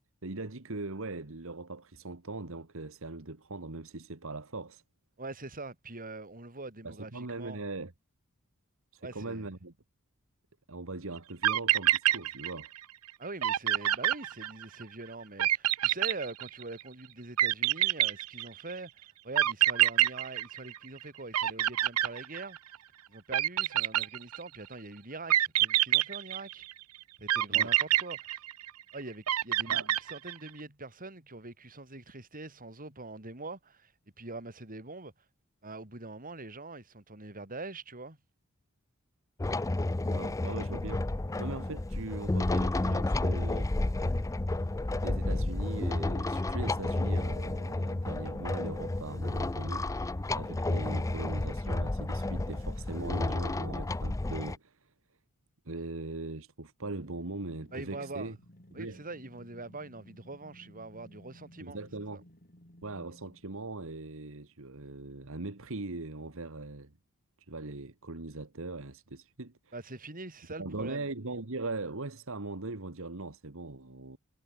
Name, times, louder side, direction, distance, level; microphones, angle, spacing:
voice 1, 0.2-4.8 6.8-7.9 8.9-9.7 10.7-12.7 27.5-27.7 29.7-29.9 40.1-41.1 41.4-43.7 45.0-49.9 50.4-54.9 55.7-58.4 58.7-59.0 61.6-62.2 62.8-66.9 67.5-69.7 70.6-74.2, right 2 dB, 65° right, 1.7 m, -40 dB
voice 2, 5.2-7.6 9.0-9.5 13.2-22.6 23.1-26.7 27.2-28.3 28.9-33.9 34.2-35.1 35.6-38.2 57.7-58.3 58.7-61.8 62.1-62.2 69.7-71.1, right 2 dB, 40° right, 4.9 m, -43 dB
sound 1, 11.2-11.3 11.4-12.8 13.1-13.2 13.4-14.8 15.4-16.8 17.4-18.7 19.4-21.0 21.3-22.8 23.3-24.6 25.3-26.7 27.3-28.8 29.3-30.5, right 13 dB, 90° right, 0.6 m, -26 dB
sound 2, 39.4-54.6, left 2 dB, 15° left, 0.4 m, -31 dB
sound 3, 56.8-63.6, equal, 45° left, 7.4 m, -57 dB
head